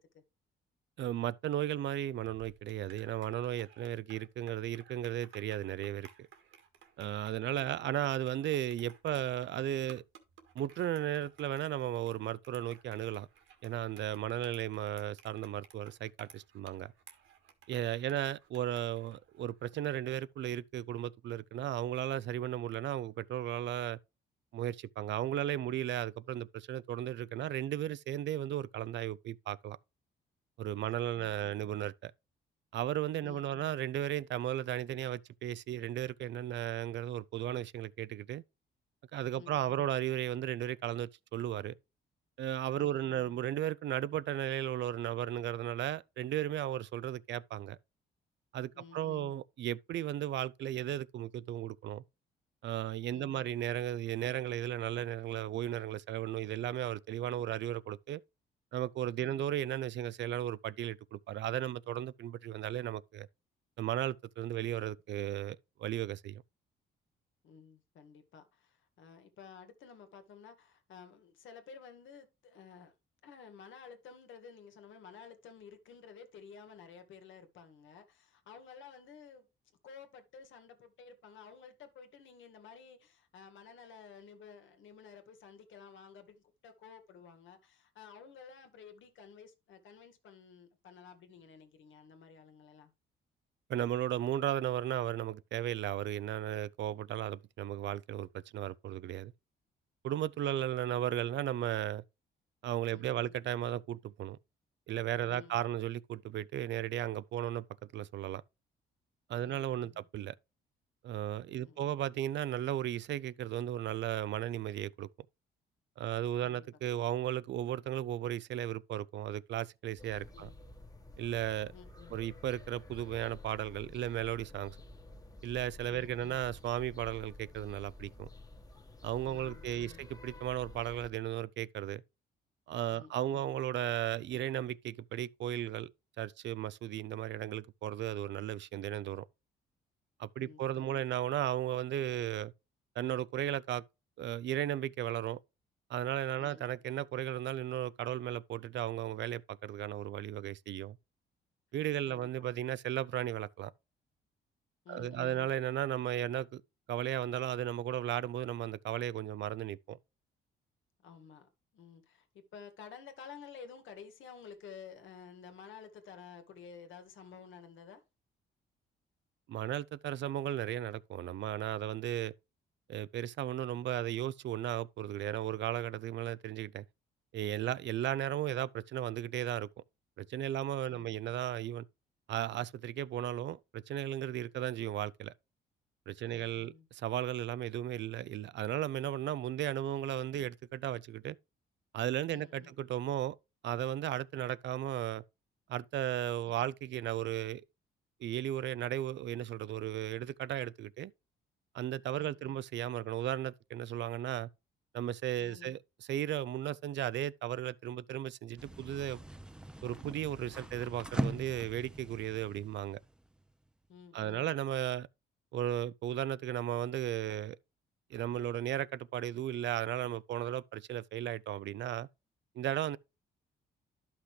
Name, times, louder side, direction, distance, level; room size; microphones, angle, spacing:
voice 1, 1.0-6.3 7.0-10.0 10.6-13.3 13.6-16.9 17.7-24.0 24.5-29.8 30.6-32.1 32.7-38.4 39.1-41.7 42.4-47.8 48.5-52.0 52.6-58.2 58.7-63.3 63.8-66.4 93.7-99.3 100.0-102.0 102.6-104.4 104.9-107.6 107.9-108.4 109.3-110.3 111.0-115.1 116.0-120.5 121.2-121.7 122.1-124.8 125.4-128.3 129.0-132.0 132.7-135.9 136.2-139.3 140.2-142.5 143.0-143.8 144.2-145.4 145.9-151.0 151.7-153.7 154.9-156.6 156.9-160.0 169.5-172.3 172.9-176.8 177.3-179.7 180.2-181.9 182.3-185.3 186.1-191.4 191.9-193.4 193.6-195.2 195.7-197.6 198.2-201.1 201.7-204.5 204.9-205.8 206.1-209.2 209.8-213.0 214.1-215.1 215.5-217.6 218.1-222.1 222.6-223.0, right 12 dB, 65° right, 0.5 m, -35 dB
stirred mocha, 2.1-19.9, right 8 dB, 80° right, 1.8 m, -58 dB
voice 2, 7.3-7.9 18.0-18.2 25.6-25.8 31.1-31.7 33.2-33.7 39.3-39.9 42.7-43.4 48.7-49.4 53.1-53.5 59.2-59.5 64.5-64.6 67.4-72.9 73.2-79.5 79.8-92.9 100.5-100.7 102.9-103.3 105.2-105.8 109.4-110.1 111.5-112.0 116.4-116.6 120.3-120.6 121.7-122.2 125.9-126.4 129.3-130.0 132.9-133.4 140.4-141.0 146.4-146.6 152.1-152.3 154.8-155.5 161.0-168.0 180.9-181.1 186.3-186.9 192.3-192.7 196.4-196.5 202.1-202.6 205.4-205.8 210.5-210.8 213.9-214.5, left 6 dB, 75° left, 1.9 m, -53 dB
sound 1, 120.0-131.1, left 2 dB, 20° left, 1.4 m, -52 dB
sound 2, 208.6-213.7, right 1 dB, 5° right, 0.6 m, -41 dB
11.5 x 5.9 x 3.2 m
cardioid pair, 90°, 20 cm